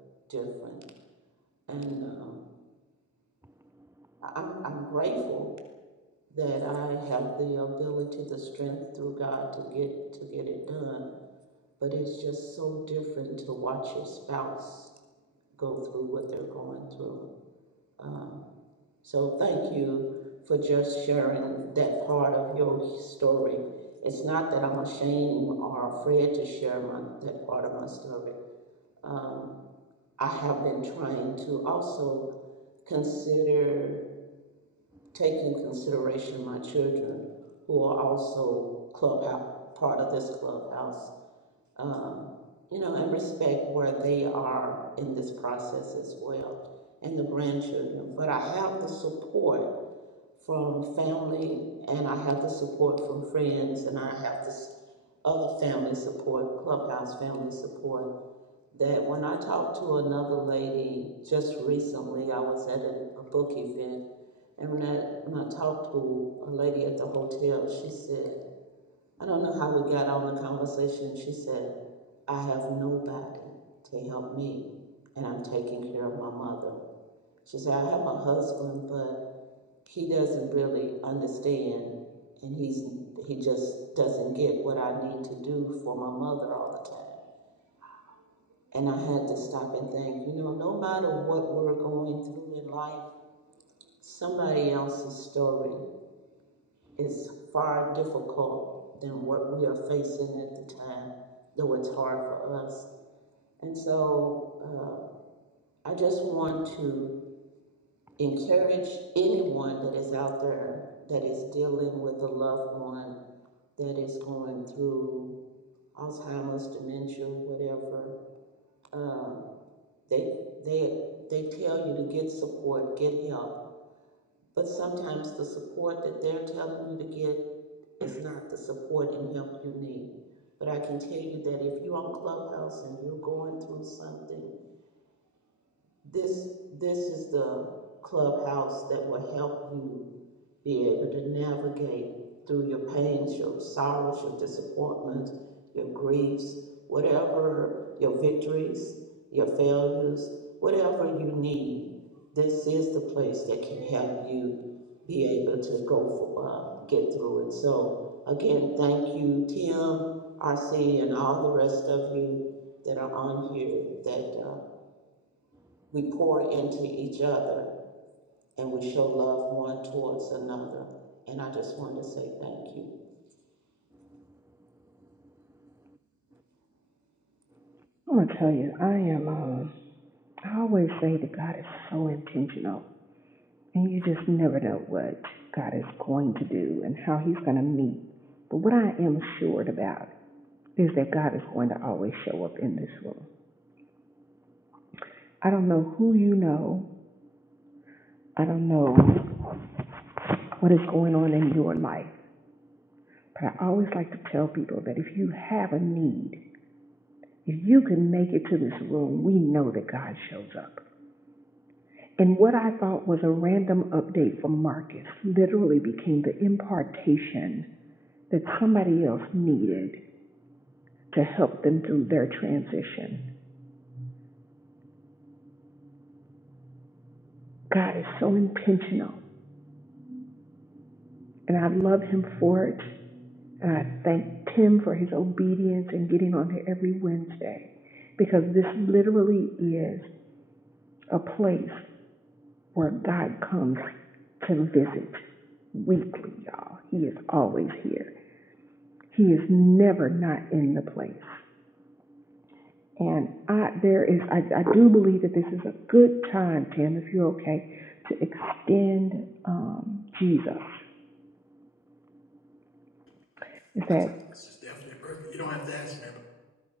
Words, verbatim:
different. And um, I'm, I'm grateful that I have the ability, the strength through God to get to get it done. But it's just so different to watch your spouse go through what they're going through. Um, so thank you for just sharing that part of your story. It's not that I'm ashamed or afraid to share my, that part of my story. Um, I have been trying to also consider, taking consideration of my children who are also clubhouse, part of this clubhouse, um, you know, and respect where they are in this process as well, and the grandchildren. But I have the support from family, and I have the support from friends, and I have this other family support, clubhouse family support, that when I talked to another lady just recently, I was at a, a book event, and when I, when I talked to a lady at the hotel, she said, I don't know how we got on the conversation, she said, I have nobody to help me, and I'm taking care of my mother. She said, I have a husband, but he doesn't really understand, and he's he just doesn't get what I need to do for my mother all the time. And I had to stop and think, you know, no matter what we're going through in life, somebody else's story is far difficult than what we are facing at the time, though it's hard for us. And so uh, I just want to encourage anyone that is out there that is dealing with a loved one that is going through Alzheimer's, dementia, whatever. Um, they they they tell you to get support, get help, but sometimes the support that they're telling you to get is not the support and help you need. But I can tell you that if you're on Clubhouse and you're going through something, this this is the Clubhouse that will help you be able to navigate through your pains, your sorrows, your disappointments, your griefs, whatever, your victories, your failures, whatever you need. This is the place that can help you be able to go for, uh, get through it. So again, thank you, Tim, R C, and all the rest of you that are on here, that uh, we pour into each other and we show love one towards another. And I just want to say thank you. I want to tell you, I am, um, I always say that God is so intentional. And you just never know what God is going to do and how he's going to meet. But what I am assured about is that God is going to always show up in this room. I don't know who you know. I don't know what is going on in your life. But I always like to tell people that if you have a need, if you can make it to this room, we know that God shows up. And what I thought was a random update from Marcus literally became the impartation that somebody else needed to help them through their transition. God is so intentional. And I love him for it. And I thank Tim for his obedience and getting on here every Wednesday. Because this literally is a place where God comes to visit weekly, y'all. He is always here. He is never not in the place. And I, there is, I, I do believe that this is a good time, Tim, if you're okay, to extend um, Jesus. Is that? It's definitely perfect. You don't have to ask me.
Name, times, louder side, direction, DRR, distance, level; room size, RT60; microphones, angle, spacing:
voice 1, 0.3-0.8 1.7-2.4 4.2-5.5 6.3-9.9 10.3-11.1 11.8-14.9 15.6-17.3 18.0-18.4 19.0-20.0 20.5-23.6 24.0-28.3 29.0-29.5 30.2-32.2 32.9-34.0 35.1-37.2 37.7-38.7 38.9-39.4 39.8-41.1 41.8-42.3 42.7-46.5 47.0-49.7 50.5-54.7 55.2-58.1 58.7-64.0 64.6-68.4 69.2-71.7 72.3-73.5 73.9-74.6 75.1-76.8 77.5-79.2 79.9-81.9 82.4-87.2 87.8-88.0 88.7-93.0 94.0-95.8 97.0-98.6 99.0-101.1 101.6-102.7 103.6-105.0 105.8-107.1 108.2-113.1 113.8-115.3 115.9-118.1 118.9-119.4 120.1-120.3 120.6-120.9 121.3-123.5 124.6-127.4 128.0-130.1 130.6-134.5 136.0-136.4 136.7-137.7 138.0-140.0 140.6-142.1 142.5-145.3 145.7-146.5 146.9-147.7 148.0-148.9 149.3-150.3 150.6-151.8 152.3-154.5 155.0-157.9 158.3-160.0 160.4-162.4 162.8-164.6 165.9-167.7 168.6-170.9 171.3-172.9, right 3 dB, 70° right, 5 dB, 5.1 m, -29 dB
voice 2, 178.1-179.7 180.4-182.8 183.7-188.0 188.5-190.0 190.8-193.1 195.0-196.9 198.4-202.1 203.4-206.3 207.5-210.7 212.0-217.7 218.3-219.9 221.1-223.2 224.0-224.1 227.7-229.1 230.1-230.2 231.5-233.2 233.6-237.7 237.9-240.0 241.1-241.8 242.8-243.9 244.4-245.2 245.7-248.1 249.1-251.4 253.0-260.8 263.4-264.1, right 1 dB, 10° right, 11 dB, 1.0 m, -25 dB
voice 3, 264.4-266.2, left 2 dB, 45° left, 3 dB, 5.7 m, -38 dB
24.5 x 20.5 x 6.9 m, 1.3 s
cardioid pair, 65°, 30 cm